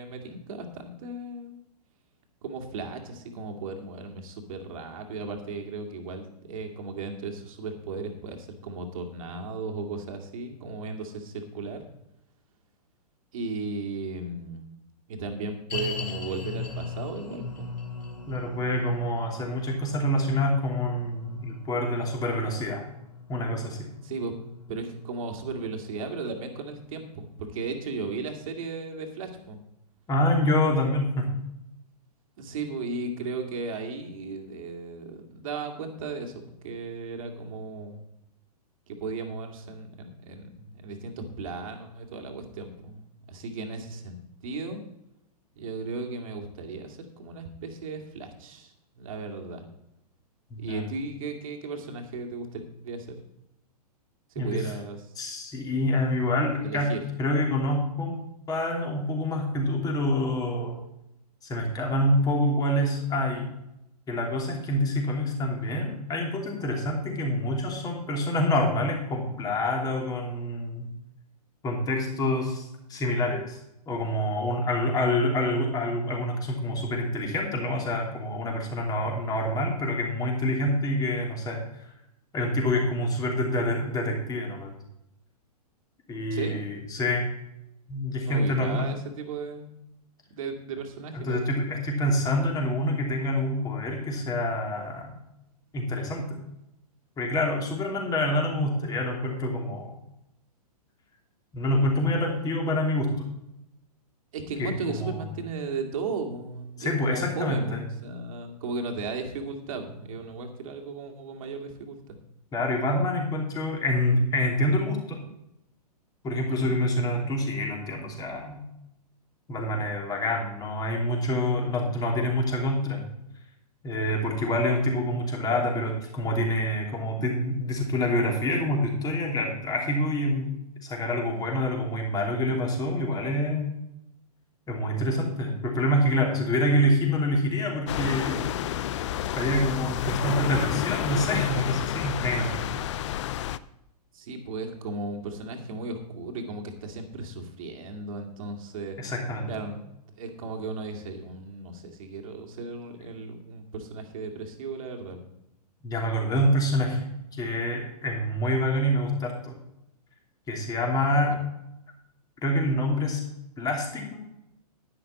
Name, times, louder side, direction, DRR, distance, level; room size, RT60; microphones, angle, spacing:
voice 1, 0.0-1.6 2.4-11.8 13.3-14.7 15.1-17.7 24.0-24.3 24.7-29.6 32.4-38.0 38.9-44.8 45.6-49.7 50.6-53.2 54.3-55.1 56.6-57.0 86.3-86.6 88.2-89.8 90.3-91.4 104.3-112.2 116.5-116.8 144.1-149.0 149.5-149.8 150.2-155.3 161.2-161.4, right 3 dB, 55° right, 3 dB, 2.3 m, -36 dB
sound 1, 15.7-27.0 27.2-27.3 28.0-28.1, left 4 dB, 90° left, 2.4 m, -39 dB
voice 2, 18.3-22.8 23.3-23.9 30.1-31.3 50.5-50.8 54.4-54.7 55.2-58.2 58.5-60.8 61.5-63.5 64.1-70.9 71.6-73.6 73.9-81.6 82.3-84.7 86.1-87.3 87.9-88.9 91.1-95.1 95.7-96.5 97.2-99.9 101.5-103.3 104.6-105.1 106.8-107.8 112.5-115.2 116.2-118.6 119.5-123.0 123.8-130.5 130.8-133.7 134.7-138.5 139.3-142.8 149.0-149.5 155.8-159.6 160.5-161.4 162.4-163.2 163.6-164.2, left 1 dB, 20° left, 1 dB, 3.0 m, -27 dB
sound 2, 137.9-143.6, left 12 dB, 45° left, 0.5 m, -30 dB
11.0 x 11.0 x 4.2 m, 0.85 s
figure-of-eight pair, 115°, 21 cm